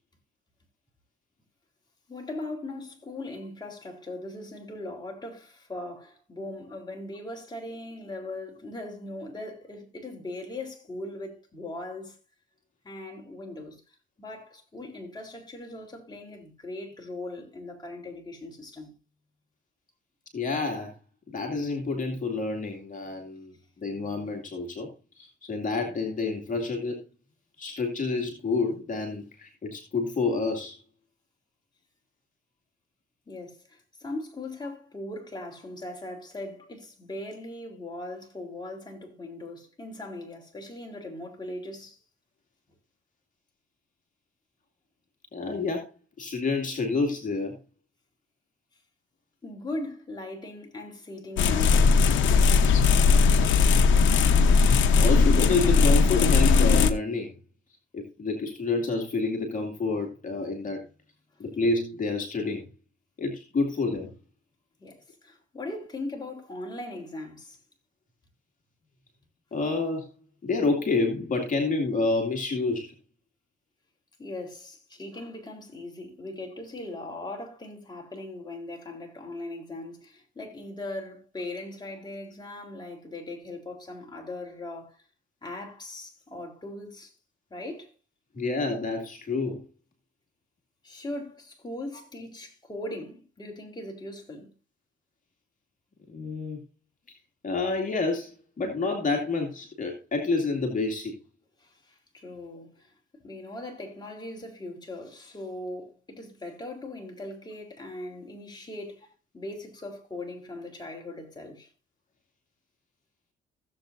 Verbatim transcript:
What about now school infrastructure? This is into lot of uh, boom. Uh, When we were studying, there was there's no there, it it is barely a school with walls and windows. But school infrastructure is also playing a great role in the current education system. Yeah, that is important for learning and the environments also. So in that, if the infrastructure structure is good, then it's good for us. Yes, some schools have poor classrooms, as I've said. It's barely walls for walls and to windows in some areas, especially in the remote villages. Yeah, yeah. Student struggles there. Good lighting and seating matter. Also, the, the comfort helps uh, learning. If the students are feeling the comfort uh, in that the place they are studying, it's good for them. Yes. What do you think about online exams? Uh, they are okay, but can be uh, misused. Yes, cheating becomes easy. We get to see a lot of things happening when they conduct online exams. Like either parents write the exam, like they take help of some other uh, apps or tools, right? Yeah, that's true. Should schools teach coding? Do you think is it useful? Mm, uh, yes, but not that much, uh, at least in the basic. True. We know that technology is the future, so it is better to inculcate and initiate basics of coding from the childhood itself.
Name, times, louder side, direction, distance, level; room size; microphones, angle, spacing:
voice 1, 2.1-12.2 12.8-13.8 14.2-18.9 33.3-42.0 49.4-52.0 53.6-53.8 64.8-67.6 74.2-85.0 85.4-87.1 87.5-87.9 90.8-94.6 101.6-102.9 103.2-109.1 109.3-111.7, left 2 dB, 20° left, 4.0 m, -39 dB
voice 2, 20.3-20.9 21.3-24.9 25.2-27.0 27.6-30.8 45.3-45.9 46.2-47.5 54.7-57.3 57.9-60.8 61.4-62.7 63.2-64.1 69.5-70.1 70.4-72.9 88.3-89.6 96.1-96.6 97.4-98.3 98.6-101.1, left 3 dB, 40° left, 2.4 m, -28 dB
sound 1, 51.4-56.9, left 5 dB, 75° left, 1.0 m, -19 dB
16.0 x 7.8 x 2.7 m
cardioid pair, 90°, 20 cm